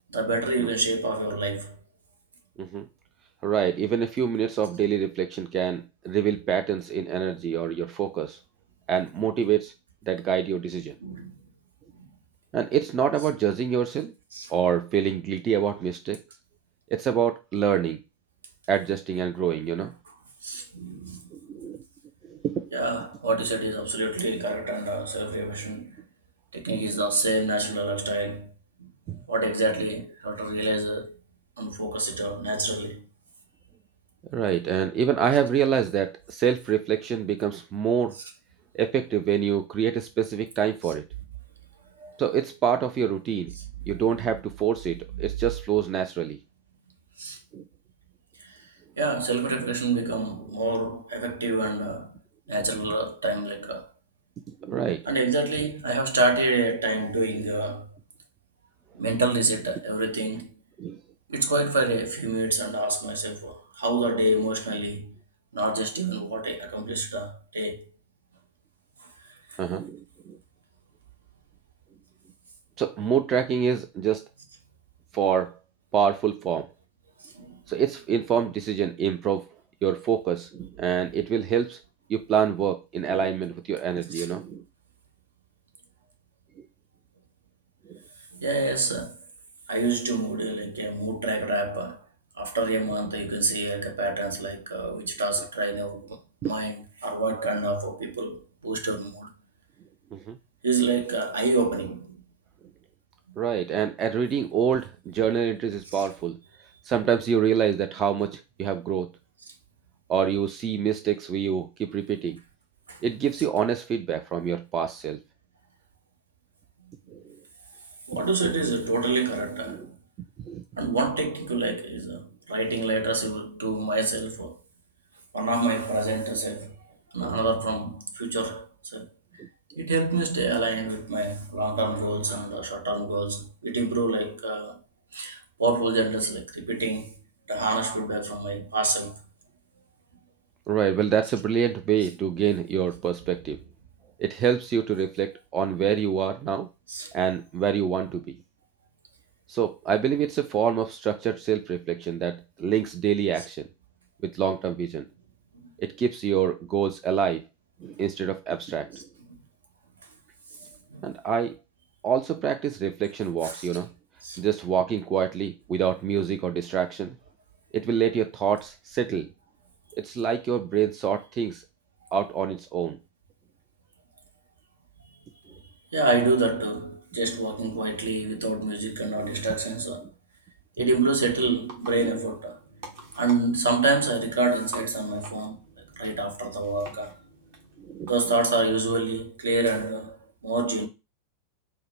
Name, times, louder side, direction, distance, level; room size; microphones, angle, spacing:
voice 1, 0.1-1.8 11.0-11.3 12.0-12.1 14.3-14.5 20.4-21.2 22.7-26.0 26.5-28.5 29.3-31.2 31.6-33.0 42.0-42.2 43.6-43.7 47.2-47.4 48.4-48.6 49.0-52.1 52.5-53.9 55.1-57.9 59.0-60.6 61.3-65.1 65.5-67.9 77.3-77.6 84.1-84.3 88.4-89.2 89.7-92.0 92.4-99.3 100.6-102.1 105.9-106.1 112.9-113.0 118.1-119.9 120.8-124.6 125.3-126.7 127.1-129.1 129.3-129.4 129.8-134.8 135.1-137.2 137.5-139.2 146.9-147.1 155.6-155.7 160.9-161.0 163.4-163.7 164.2-164.4 175.9-180.1 180.8-182.6 183.2-185.6 186.0-187.2 188.1-190.2 190.4-190.9, right 3 dB, 70° right, 0.8 m, -27 dB
voice 2, 3.4-8.4 8.9-9.7 10.1-10.9 12.5-14.1 14.5-16.2 16.9-18.0 18.7-19.9 21.3-21.8 22.2-22.7 29.1-29.2 34.3-38.2 38.7-41.1 42.2-43.5 43.9-46.4 47.5-47.6 54.6-55.1 60.8-61.0 69.6-70.0 70.3-70.4 72.8-74.3 75.1-75.6 75.9-76.7 77.7-79.5 79.8-81.8 82.1-84.6 87.9-88.0 96.4-96.5 100.1-100.4 103.4-106.4 106.9-109.1 110.1-112.4 113.0-115.2 117.1-117.2 118.1-118.2 119.7-119.9 120.5-120.6 129.4-129.5 140.7-143.6 144.2-146.7 147.1-148.4 149.5-153.6 154.3-155.0 155.8-157.4 157.8-159.0 161.0-161.5 162.0-163.9 164.4-167.2 167.7-169.3 170.0-171.6 172.1-173.0 179.2-179.3 187.8-188.1, right 8 dB, 30° right, 0.3 m, -26 dB
sound 1, 181.3-188.4, right 2 dB, 45° right, 1.1 m, -47 dB
4.6 x 2.0 x 3.2 m
figure-of-eight pair, 90°, 0 cm